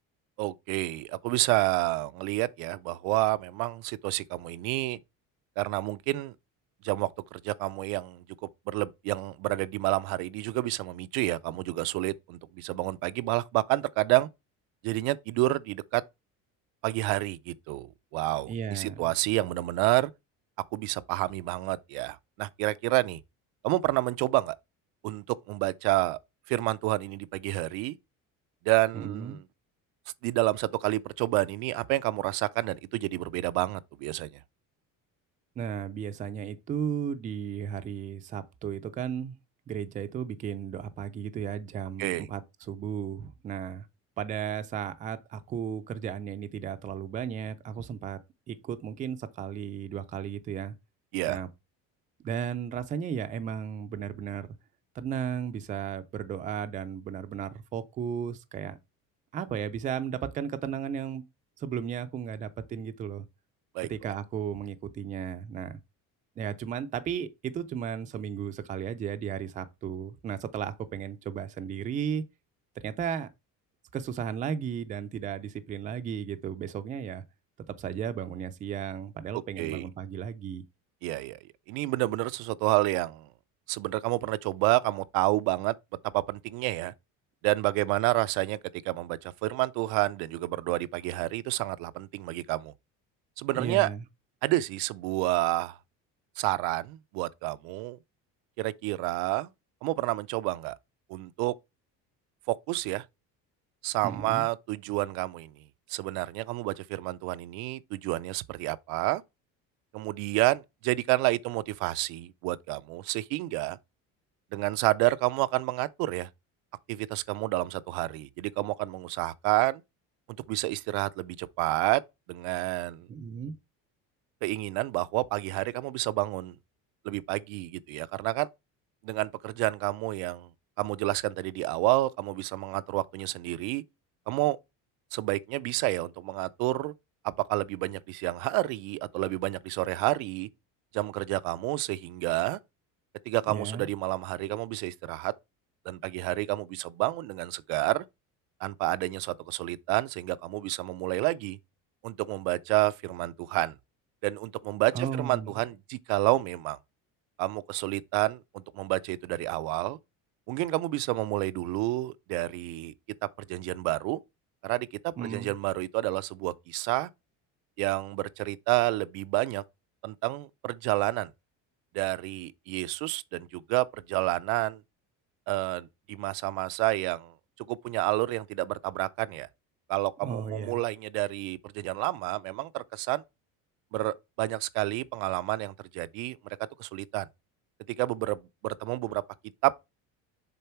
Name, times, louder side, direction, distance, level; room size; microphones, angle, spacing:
voice 1, 0.4-5.0 5.6-6.3 6.8-8.2 8.7-14.3 14.8-16.0 16.8-20.1 20.7-23.2 23.6-24.6 25.0-26.2 26.5-28.0 28.6-29.4 30.2-34.3 42.0-42.3 51.1-51.4 63.7-64.1 79.3-79.8 81.0-81.4 81.7-83.3 83.7-85.7 86.1-86.9 87.4-88.6 88.8-92.7 93.4-93.9 94.4-95.8 96.4-98.0 98.6-99.5 99.8-100.8 101.1-101.5 102.5-103.0 103.8-105.5 105.9-109.2 109.9-113.8 114.5-116.3 116.9-119.8 120.5-122.0 122.3-123.1 124.4-126.6 127.0-128.5 129.0-130.5 130.8-133.8 134.3-134.6 135.1-136.9 137.2-140.5 140.9-142.6 143.3-145.3 145.9-148.0 148.6-151.6 152.0-153.7 154.2-156.8 157.4-160.0 160.5-162.9 163.2-164.2 164.6-167.1 167.8-169.6 170.0-171.3 171.9-174.8 175.5-177.3 177.6-179.5 179.9-183.2 183.9-187.3 188.0-189.2 189.6-189.7, right 19 dB, 80° right, 0.5 m, -29 dB
voice 2, 18.5-19.1 28.9-29.4 35.6-39.4 39.7-43.9 44.2-48.2 48.5-50.7 51.3-51.5 52.2-54.5 54.9-58.8 59.3-61.2 61.6-63.3 63.9-65.8 66.4-72.2 72.8-73.3 73.9-77.2 77.7-80.6 93.5-94.0 104.0-104.5 123.1-123.5 143.5-143.9 154.9-155.7 165.2-165.5 180.2-180.8, right 8 dB, 25° right, 0.4 m, -34 dB
6.9 x 3.9 x 4.4 m
cardioid pair, 165°, 35 cm